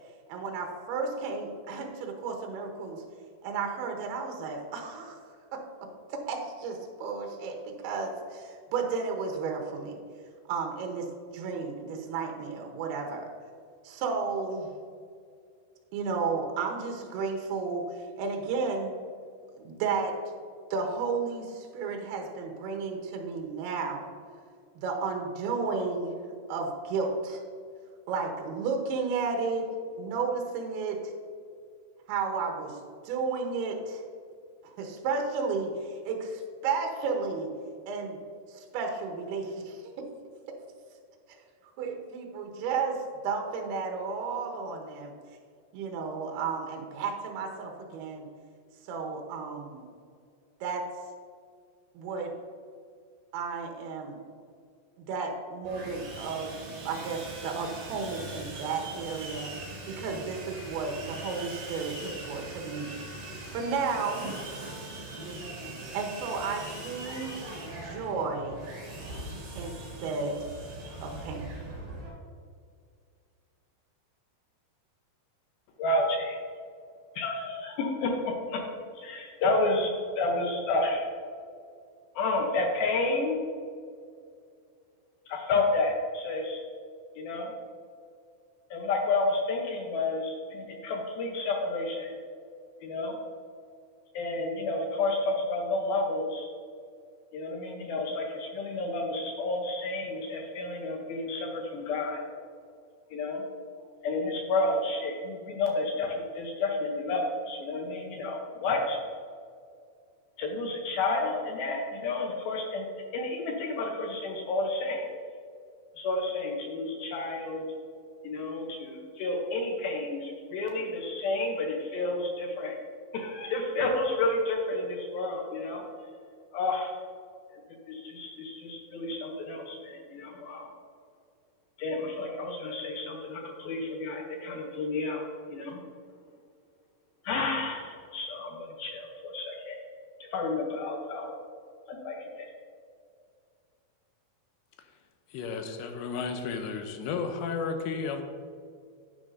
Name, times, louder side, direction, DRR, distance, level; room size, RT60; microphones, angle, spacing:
voice 1, 0.3-3.0 3.4-5.2 5.5-5.6 6.1-10.0 10.5-13.3 13.8-14.7 15.9-19.0 19.6-20.2 20.7-24.1 24.8-26.1 26.5-27.4 28.1-29.7 30.0-31.1 32.1-32.8 33.0-34.0 34.6-37.5 37.9-38.2 38.5-39.9 41.8-45.1 45.7-48.3 48.8-49.8 50.6-50.9 51.9-52.3 53.3-54.2 55.0-56.5 56.9-59.5 59.9-62.9 63.5-64.3 65.9-67.6 67.8-68.6 69.6-69.7 70.0-70.4 71.0-71.5, right 4 dB, 75° right, 3 dB, 2.8 m, -33 dB
Sawing, 55.6-72.1, right 2 dB, 55° right, 3.6 m, -41 dB
voice 2, 75.8-76.4 77.2-78.6 79.0-81.1 82.2-83.4 85.3-86.6 87.2-87.5 88.7-92.1 92.8-93.2 94.1-96.5 97.3-102.2 103.1-103.4 104.0-109.0 110.4-112.9 113.1-115.1 115.9-117.7 118.2-122.8 123.1-125.8 126.5-126.9 127.5-127.6 127.9-130.7 131.8-135.8 137.2-139.8 140.3-141.3 141.9-142.5, left 2 dB, 75° left, 1 dB, 2.4 m, -30 dB
voice 3, 145.3-148.2, left 5 dB, 90° left, 6 dB, 3.0 m, -33 dB
10.5 x 9.8 x 2.7 m, 2.2 s
omnidirectional pair, 4.9 m